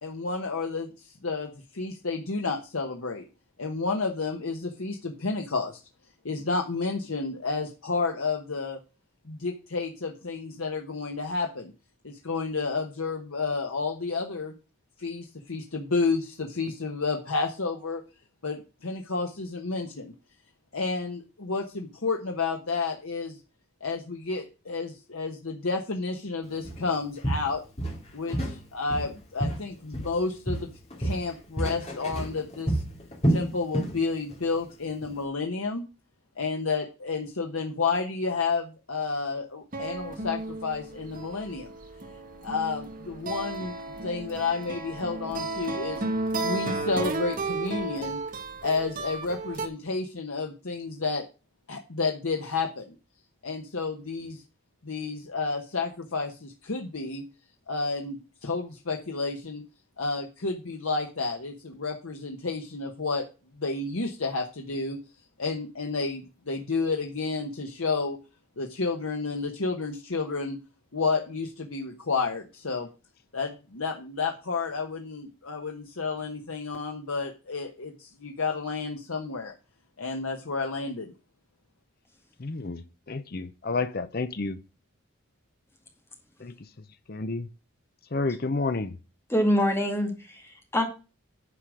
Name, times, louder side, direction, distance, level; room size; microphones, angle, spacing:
voice 1, 0.0-3.2 3.6-5.8 6.2-8.8 9.2-11.7 12.0-14.5 15.0-18.0 18.4-20.1 20.7-23.4 23.8-27.6 28.1-30.7 31.0-32.8 33.3-35.8 36.4-41.7 42.4-43.7 44.0-46.0 46.4-48.2 48.6-51.2 51.7-52.9 53.4-54.4 54.8-57.2 57.7-59.6 60.0-63.2 63.6-65.0 65.4-68.2 68.6-70.6 70.9-72.9 73.3-79.5 80.0-81.1, left 4 dB, 90° left, 1.1 m, -31 dB
Walk footsteps, 26.6-26.9 27.2-28.6 28.9-30.2 30.5-34.0 34.3-34.6 35.0-35.1, right 1 dB, 30° left, 2.6 m, -29 dB
sound 1, 39.7-49.7, right 2 dB, 40° right, 1.4 m, -33 dB
voice 2, 82.4-84.6 86.4-86.5 87.1-87.5 88.1-88.9, left 3 dB, 45° left, 0.7 m, -30 dB
voice 3, 89.3-90.8, equal, 10° left, 2.1 m, -25 dB
9.7 x 5.0 x 6.2 m
head